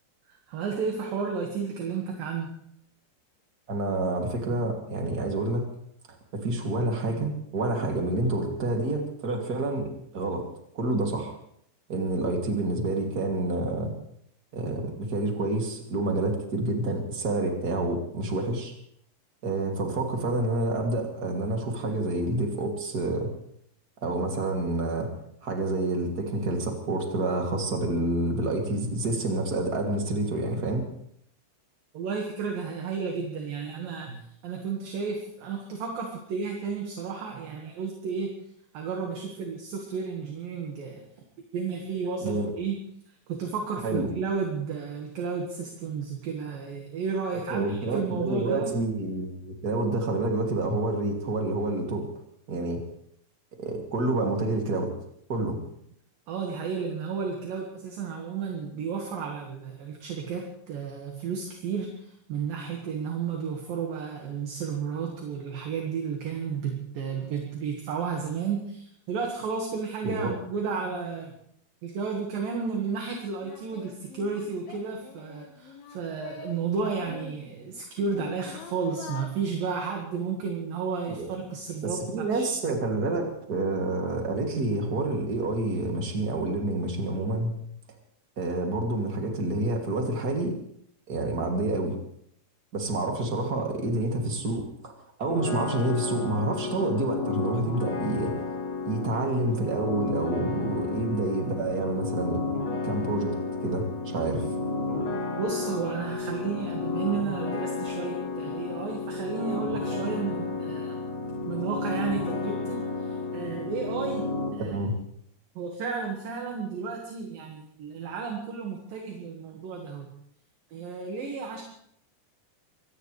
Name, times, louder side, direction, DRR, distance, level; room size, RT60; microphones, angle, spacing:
voice 1, 0.5-2.5 31.9-38.3 38.7-41.0 41.5-42.8 43.3-48.7 56.3-71.3 71.8-82.8 105.4-111.0 111.5-114.7 115.5-120.1 120.7-121.6, right 5 dB, 60° right, 1 dB, 3.0 m, -32 dB
voice 2, 3.7-5.7 6.3-10.4 10.7-11.3 11.9-13.9 14.5-18.7 19.4-23.3 24.0-25.1 25.4-30.9 42.2-42.5 43.8-44.1 47.5-52.1 52.5-52.8 53.6-54.9 55.3-55.6 70.0-70.3 81.1-81.3 81.8-87.5 88.4-90.5 91.1-92.0 92.7-94.9 95.2-98.4 98.8-102.4 102.8-103.3 103.6-104.6 114.6-114.9, right 2 dB, 30° right, 2 dB, 2.2 m, -28 dB
Singing, 72.8-72.9 73.4-76.6 77.0-79.3, left 6 dB, 55° left, 3.7 m, -44 dB
sound 1, 95.3-114.5, left 3 dB, 40° left, 3.5 m, -32 dB
24.0 x 18.0 x 3.3 m, 0.70 s
omnidirectional pair, 5.3 m